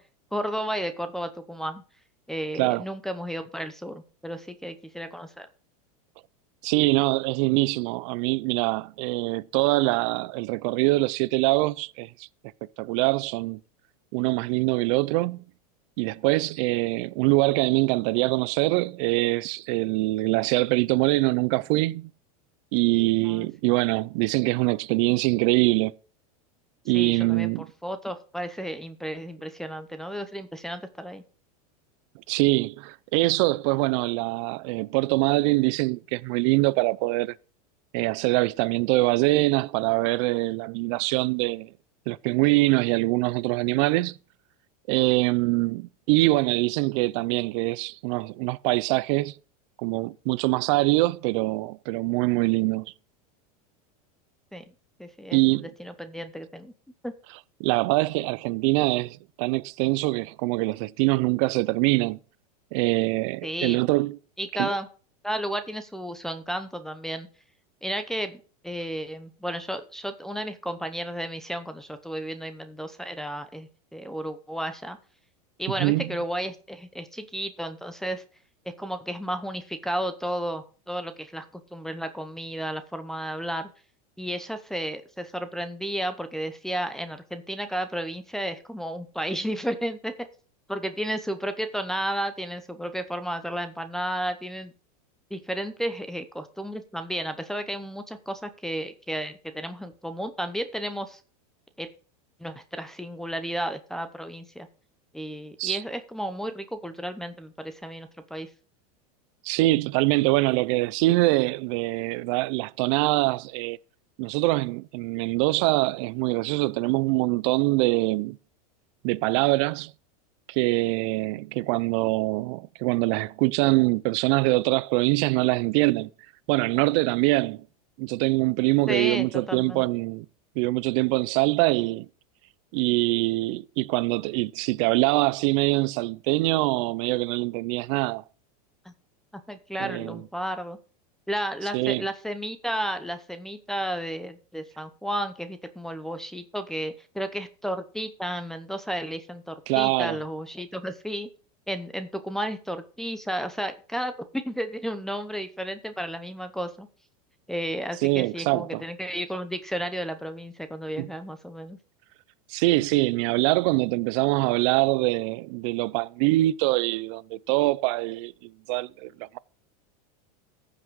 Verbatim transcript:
Córdoba y de Córdoba a Tucumán. Eh, Claro. Nunca hemos ido para el sur, pero sí que quisiera conocer. Sí, no, es lindísimo. A mí, mira, eh, toda la, el recorrido de los siete lagos es espectacular, son uno más lindo que el otro. Y después, eh, un lugar que a mí me encantaría conocer es el glaciar Perito Moreno, nunca fui. Ah, Y, y bueno, dicen que es una experiencia increíble. sí, Y yo también por mm, fotos parece impre- impresionante, ¿no? Debe ser impresionante estar ahí. sí, eso, después, bueno, la, eh, Puerto Madryn dicen que es muy lindo para poder eh, hacer avistamiento de ballenas, para ver eh, la migración de, de los pingüinos y algunos otros animales. Eh, y bueno, dicen que también que es unos, unos paisajes como mucho más áridos, pero, pero muy, muy lindos. Sí, sí, sí, es un Y destino pendiente que tengo. la verdad es que Argentina es tan extenso que es como que los destinos nunca se terminan. Eh, el Sí, otro, y cada, cada lugar tiene su, su encanto también. Mira que, eh, bueno, yo, yo, una de mis compañeras de misión cuando yo estuve viviendo en Mendoza era este, uruguaya. Y bueno, viste que ujú, Uruguay es, es, es chiquito, entonces es como que es más unificado todo, todo lo que es las costumbres, la comida, la forma de hablar. Y ella se, se sorprendía porque decía, en Argentina cada provincia es como un país diferente, porque tienen su propia tonada, tienen su propia forma de hacer la empanada, tienen diferentes eh, costumbres también. A pesar de que hay muchas cosas que, que, que tenemos en común, también tenemos eh, nuestras singularidades, cada provincia. Y, y es, es como muy rico culturalmente, me parece a mí, nuestro país. sí, totalmente. Bueno, lo que decís de, de la- las tonadas, eh, nosotros en, en Mendoza es muy gracioso, tenemos un montón de, de palabras que, que cuando, que cuando las escuchan personas de otras provincias no las entienden. Bueno, el norte también. Yo tengo un primo que vivió Sí, mucho tiempo totalmente. en, vivió mucho tiempo en Salta y, y, y cuando te- y si te hablaba así medio en salteño, medio que no le entendías nada. Claro, el Eh, lumpardo. La, la, ce- la sí, semita, la semita de, de San Juan, que es, viste, como el bollito, que creo que es tortita, en Mendoza le dicen tortita, los claro. bollitos así, en, en Tucumán es tortilla, o sea, cada provincia tiene un nombre diferente para la misma cosa. Eh, Sí, así que sí, es como que exacto. tienen que ir con un diccionario de la provincia cuando viajas, más o menos. Sí, sí, ni hablar cuando te empezamos a hablar de, de lo pandito y donde topa y, y tal, los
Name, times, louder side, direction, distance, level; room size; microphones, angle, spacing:
voice 1, 0.3-1.8 2.3-5.5 23.2-23.5 26.9-27.5 27.8-31.2 54.5-54.6 55.0-56.7 57.0-57.1 63.4-63.9 64.4-64.9 65.2-67.3 67.8-75.0 75.6-78.2 78.6-81.5 81.7-83.7 84.2-90.1 90.7-94.7 95.3-101.2 101.8-101.9 102.4-104.7 105.1-108.5 128.9-129.8 138.8-138.9 139.5-140.8 141.3-151.3 151.7-156.9 157.5-161.8, equal, ahead, 0.7 m, -33 dB
voice 2, 6.6-12.1 12.8-13.6 14.1-15.4 16.0-22.1 22.7-25.9 26.9-27.7 32.3-37.4 37.9-41.7 42.1-44.2 44.9-49.3 49.8-52.9 55.3-55.7 57.6-62.2 62.7-64.2 64.6-64.7 75.8-76.1 105.6-105.8 109.4-113.8 114.2-118.4 119.0-119.9 120.5-126.1 126.5-127.6 128.0-130.3 130.6-132.1 132.7-138.2 139.8-140.2 141.7-142.0 149.7-150.2 158.0-158.8 161.0-161.1 162.5-169.4, right 22 dB, 50° right, 0.5 m, -24 dB
14.5 x 5.9 x 4.7 m
supercardioid pair, 140°, 20 cm